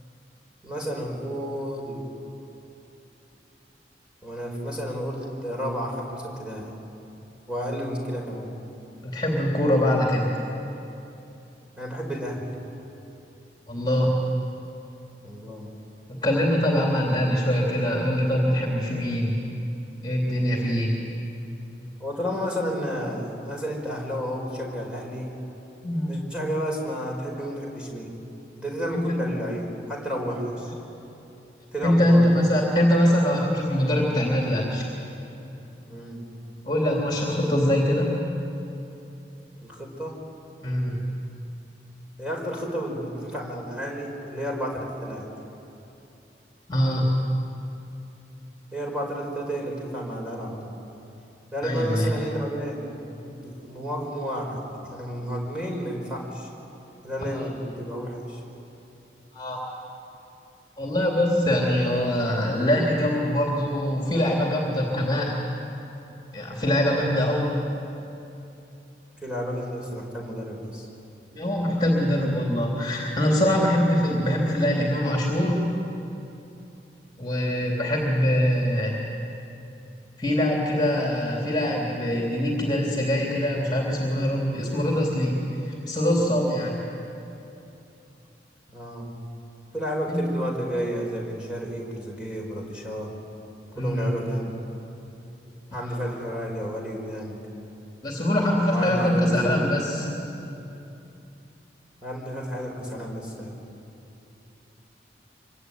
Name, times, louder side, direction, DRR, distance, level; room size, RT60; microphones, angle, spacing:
voice 1, 0.6-2.0 4.2-6.7 7.5-8.5 11.8-12.5 15.2-15.7 22.0-25.3 26.1-28.1 28.6-30.7 31.7-32.3 35.9-36.2 39.6-40.2 42.2-45.3 48.7-50.7 51.5-52.9 53.2-56.5 57.0-58.4 69.2-70.9 77.4-77.7 86.1-86.3 88.7-89.1 89.7-93.1 93.7-94.6 95.7-97.4 98.7-99.7 102.0-103.6, equal, 5° right, -1 dB, 5.0 m, -31 dB
voice 2, 9.0-10.3 13.7-14.2 16.2-19.3 20.0-20.9 25.8-26.2 28.9-29.1 31.8-34.8 36.6-38.2 40.6-41.0 46.7-47.1 51.6-52.1 57.2-57.5 59.3-59.6 60.8-65.4 66.3-67.5 71.3-75.6 77.2-79.1 80.2-85.4 85.6-86.7 90.1-90.3 93.7-94.1 95.9-96.0 98.0-100.1, equal, 25° left, -1 dB, 3.3 m, -23 dB
25.5 x 24.5 x 9.5 m, 2.9 s
head